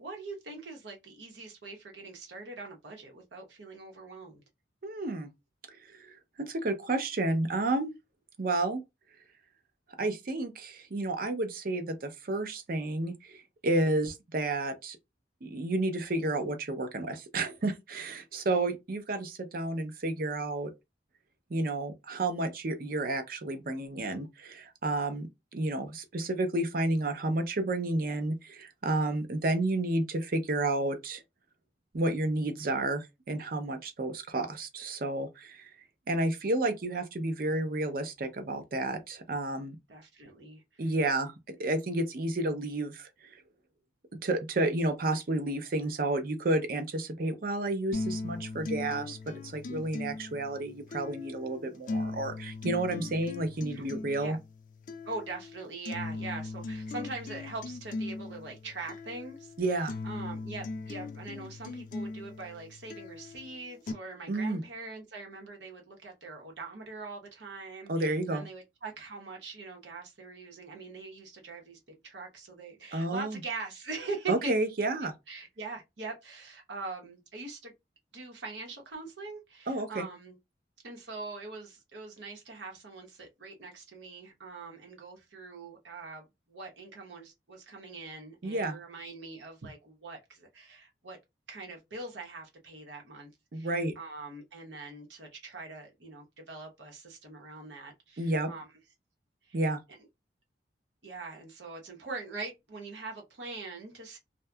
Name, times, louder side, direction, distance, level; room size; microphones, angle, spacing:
voice 1, 0.0-4.4 18.3-18.4 39.9-40.9 53.7-53.8 54.2-54.4 55.0-74.5 75.3-77.7 78.1-80.4 80.8-91.2 91.5-98.7 99.4-99.6 101.0-104.2, right 3 dB, 80° right, 0.9 m, -43 dB
voice 2, 4.8-5.3 5.7-7.9 8.4-8.8 10.0-15.0 15.4-20.7 21.5-31.2 31.9-35.7 36.1-39.8 40.8-43.4 44.2-54.4 59.6-59.9 64.3-64.6 67.9-68.4 72.9-73.4 74.3-75.1 79.7-80.1 88.4-88.8 93.5-93.9 98.2-98.5 99.5-99.8, right 2 dB, 55° right, 0.5 m, -31 dB
sound 1, 47.9-63.9, left 3 dB, 45° left, 0.3 m, -39 dB
2.7 x 2.2 x 2.2 m
head